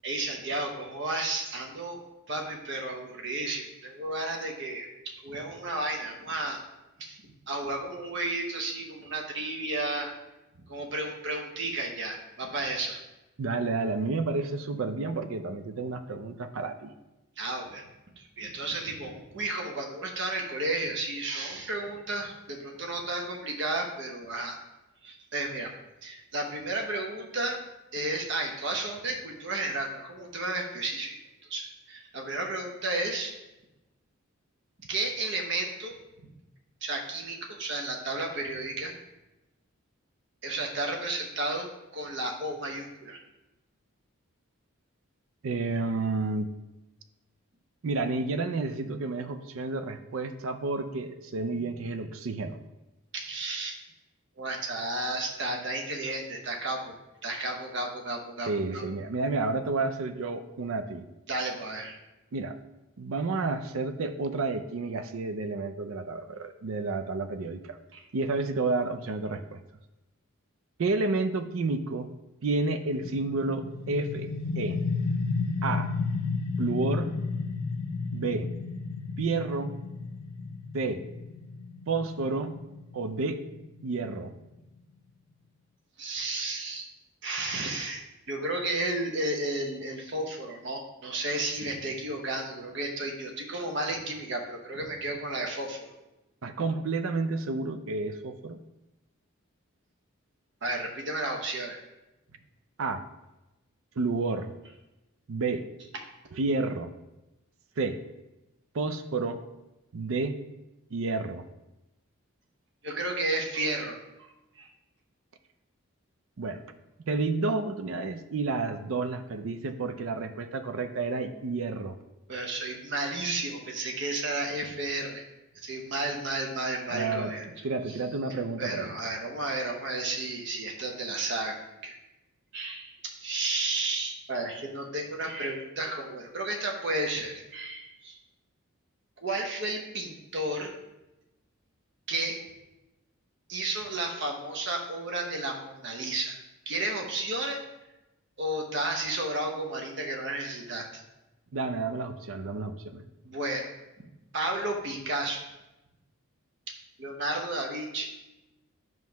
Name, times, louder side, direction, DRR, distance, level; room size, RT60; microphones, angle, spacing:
voice 1, 0.0-2.0 2.3-6.6 7.0-10.1 10.7-13.0 17.4-17.8 18.2-24.6 25.0-25.7 26.0-27.6 27.9-31.2 31.4-33.4 34.8-35.9 36.8-38.9 40.4-43.2 53.1-53.8 54.4-56.9 57.2-58.9 61.3-62.0 67.9-68.0 86.0-86.9 87.2-95.9 100.6-101.8 112.8-114.7 122.3-125.2 125.5-128.0 128.3-131.6 131.8-132.0 132.5-138.2 139.2-140.7 142.1-142.4 143.5-146.4 146.7-147.6 148.4-151.0 153.2-153.7 154.3-155.4 156.7-158.1, right 2 dB, 55° right, 2 dB, 0.9 m, -33 dB
voice 2, 13.4-16.9 45.4-46.5 47.8-52.6 58.5-61.0 62.3-62.6 63.0-67.8 68.1-69.6 70.8-72.2 72.4-74.8 75.6-75.9 76.6-77.1 78.1-78.5 79.2-79.7 80.7-81.0 81.9-82.5 82.9-83.4 83.8-84.3 96.4-98.6 102.8-103.1 104.0-104.5 105.3-105.7 106.3-106.9 107.8-108.0 108.7-109.4 109.9-110.4 110.9-111.4 116.4-116.6 117.1-122.0 126.9-127.3 127.6-128.9 151.5-153.1, right 3 dB, 70° right, 9 dB, 0.5 m, -30 dB
sound 1, 73.0-84.5, left 4 dB, 85° left, 0.5 m, -33 dB
7.4 x 3.1 x 5.7 m, 0.99 s
head